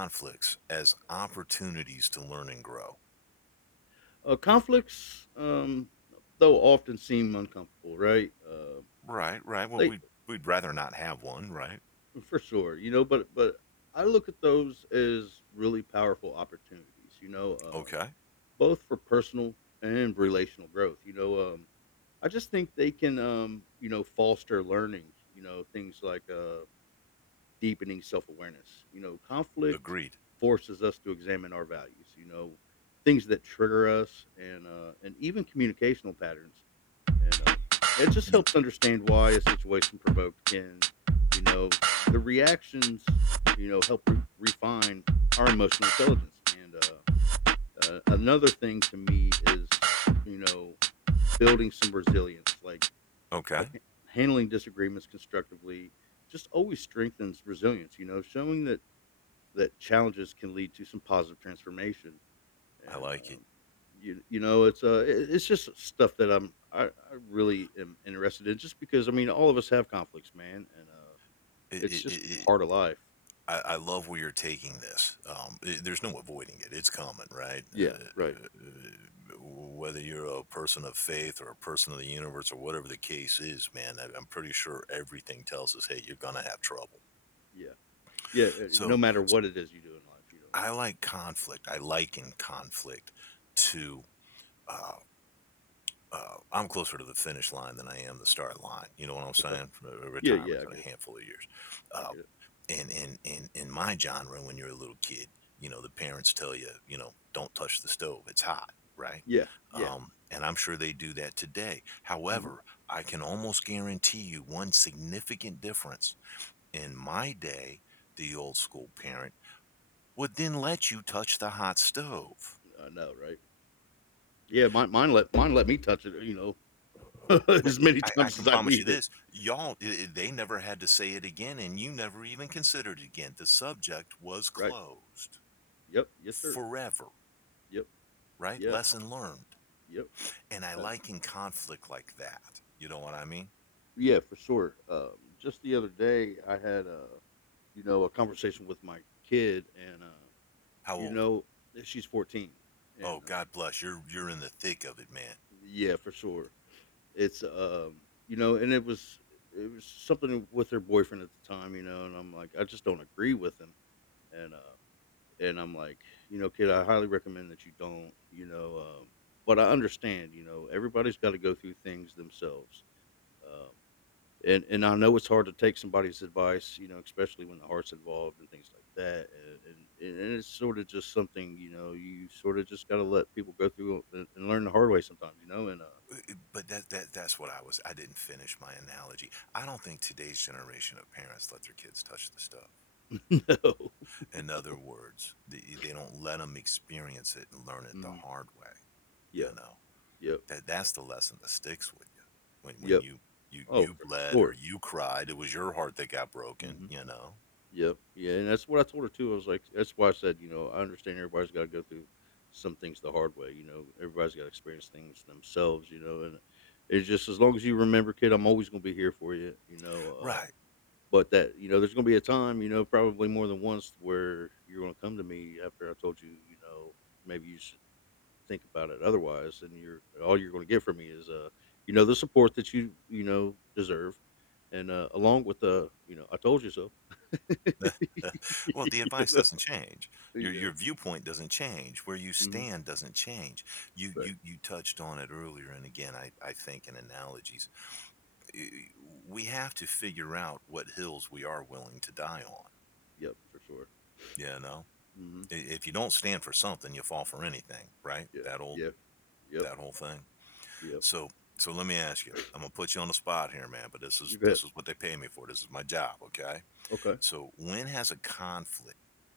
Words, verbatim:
conflicts as opportunities to learn and grow? Uh, conflicts, um, though, often seem uncomfortable, right? Uh, Right, right. Well, they we'd we'd rather not have one, right? For sure, you know, but but I look at those as really powerful opportunities, you know, um, Okay. both for personal and relational growth. You know, um, I just think they can, um, you know, foster learning. You know, things like uh, deepening self awareness. You know, conflict Agreed. forces us to examine our values. You know, things that trigger us, and uh, and even communicational patterns, and uh, it just helps understand why a situation provoked can, you know, the reactions, you know, help re- refine our emotional intelligence. And uh, uh, another thing to me is, you know, building some resilience, like like Okay. h- handling disagreements constructively, just always strengthens resilience. You know, showing that that challenges can lead to some positive transformation. I And like it. um, you you know, it's uh, it- it's just stuff that I'm I, I really am interested in, just because I mean, all of us have conflicts, man, and uh, It, it's it, just it, part of life. I, I love where you're taking this. Um, i- there's no avoiding it. It's common, right? Yeah, Uh, right. uh, whether you're a person of faith or a person of the universe or whatever the case is, man, I, I'm pretty sure everything tells us, hey, you're gonna have trouble. Yeah, yeah. uh, No So, matter so what it is you do in life, you know. I like conflict. I liken conflict to. Uh, uh, I'm closer to the finish line than I am the start line. You know what I'm Okay. saying? From a Yeah, yeah. I retirement's in a get it. handful of years. I Uh, get it. And in in in my genre, when you're a little kid, you know, the parents tell you, you know, "Don't touch the stove, it's hot," right? Yeah, yeah. Um, and I'm sure they do that today. Hmm. However, I can almost guarantee you one significant difference. In my day, the old school parent would then let you touch the hot stove. I know, right? Yeah, mine, mine let mine let me touch it, you know, But as many I I times can as I promise you needed. this, y'all, I I they never had to say it again, and you never even considered it again. The subject was Right. closed Yep. Yes, sir. forever. Yep. Right? Yeah. Lesson learned. Yep. And I Uh, like in conflict like that. You know what I mean? yeah, for sure. Um, just the other day, I had a, you know, a conversation with my kid, and uh, How you old? know, eh, she's fourteen, Oh, and uh, God bless. You're you're in the thick of it, man. yeah, for sure. It's um, you know, and it was it was something with her boyfriend at the time, you know, and I'm like, I just don't agree with him, and uh, and I'm like, you know, kid, I highly recommend that you don't, you know, um, but I understand, you know, everybody's got to go through things themselves. Um, and and I know it's hard to take somebody's advice, you know, especially when the heart's involved and things like that. And and, and it's sort of just something, you know, you sort of just got to let people go through and, and learn the hard way sometimes, you know. And uh, Uh, uh, But that that that's what I was I didn't finish my analogy. I don't think today's generation of parents let their kids touch the stuff. no, In other words, they, they don't let them experience it and learn it the mm, hard way. You yeah, know, yep, that that's the lesson that sticks with you. When when yep. you you Oh, you for bled or sure. you cried, it was your heart that got broken. Hmm. You know. Yep, yeah, and that's what I told her too. I was like, that's why I said, you know, I understand everybody's got to go through some things the hard way. You know, everybody's got to experience things themselves. You know, and it's just as long as you remember, kid, I'm always going to be here for you. You know, uh, Right. but that, you know, there's gonna be a time, you know, probably more than once, where you're gonna come to me after I told you, you know, maybe you should think about it otherwise, and you're all you're gonna get from me is, uh, you know, the support that you, you know, deserve, and, uh, along with the, you know, "I told you so." Well, the You advice know? doesn't change. Your Yeah. your viewpoint doesn't change. Where you Mhm. stand doesn't change. You Right. you you touched on it earlier, and again, I I think in analogies, eh, we have to figure out what hills we are willing to die on. Yep, for sure. You know, Mhm. I- if you don't stand for something, you fall for anything, right? Yeah. That old Yeah. Yep. that whole thing. Yep. So so let me ask you. I'm gonna put you on the spot here, man. But this is You bet. this is what they pay me for. This is my job, okay? Okay. So when has a conflict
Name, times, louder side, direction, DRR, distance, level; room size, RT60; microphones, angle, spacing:
voice 1, 0.0-3.0 9.0-10.0 10.3-11.8 17.7-18.1 29.3-29.4 29.7-30.1 37.3-37.6 38.3-38.4 53.3-53.7 62.9-63.4 71.7-72.5 73.5-86.9 88.1-89.2 90.5-95.0 96.1-102.2 102.7-105.3 105.6-108.7 109.0-119.6 120.2-122.6 124.7-124.8 126.9-127.3 127.6-127.7 128.0-129.1 129.3-135.3 136.4-137.1 138.4-139.4 140.1-142.4 142.8-143.5 150.8-151.2 153.0-155.4 186.1-192.7 194.1-198.7 199.4-199.7 200.5-201.9 202.6-203.1 203.5-207.3 219.8-220.5 237.8-238.0 238.2-248.1 248.5-252.6 254.3-254.8 255.5-258.8 259.6-261.3 261.6-268.9, left 3 dB, 10° left, 3.2 m, -36 dB
voice 2, 4.2-5.9 6.4-8.8 9.8-9.9 12.3-13.6 13.9-15.3 15.5-16.8 17.2-17.8 18.6-19.5 19.8-21.6 22.2-25.0 25.4-26.7 27.6-28.6 28.9-29.7 30.4-31.9 32.2-32.5 33.1-36.5 37.2-37.6 38.0-40.8 41.3-41.8 42.1-43.0 43.6-45.0 45.4-46.2 46.5-47.0 47.8-49.7 50.3-50.7 51.4-52.8 54.1-55.1 55.3-55.9 56.3-58.8 59.5-62.1 62.8-62.9 64.0-70.1 70.4-70.7 70.9-71.1 71.8-72.2 72.5-73.0 77.7-78.3 87.6-87.7 88.3-89.5 89.8-90.0 100.2-100.8 102.1-102.2 109.3-109.5 109.7-109.9 122.8-123.4 124.5-126.5 127.3-129.0 134.6-134.7 135.9-136.6 137.7-137.8 138.6-138.8 139.9-140.1 140.8-140.9 144.0-145.2 145.4-147.2 147.8-149.0 149.3-150.1 151.0-151.4 151.7-152.5 153.0-153.1 155.6-156.5 157.1-157.9 158.3-159.2 159.5-163.5 164.3-164.7 165.4-165.9 166.3-169.0 169.5-172.6 173.4-173.7 174.4-178.3 179.0-179.7 180.0-185.9 193.1-193.9 195.8-195.9 197.9-198.2 199.3-199.5 200.2-200.4 202.8-203.0 203.7-203.9 204.3-204.5 206.8-206.9 207.7-212.0 212.5-216.4 216.9-220.4 221.1-226.4 226.6-226.9 227.3-227.7 228.5-231.5 231.9-234.1 234.7-236.9 237.7-237.8 239.3-239.4 240.3-240.7 242.4-242.6 244.2-244.3 253.2-253.3 253.7-253.8 254.2-254.4 255.2-255.5 258.3-258.5 258.7-258.9 259.5-259.7 260.8-261.0 262.3-262.4 264.4-264.6 267.0-267.2, left 5 dB, 75° left, 0.5 m, -29 dB
sound 1, 37.1-38.5 38.8-40.5 40.8-42.5 42.8-44.5 44.8-46.5 46.8-48.5 48.8-50.5 50.8-52.5 52.8-52.9, right 6 dB, 90° right, 0.6 m, -25 dB
open air
head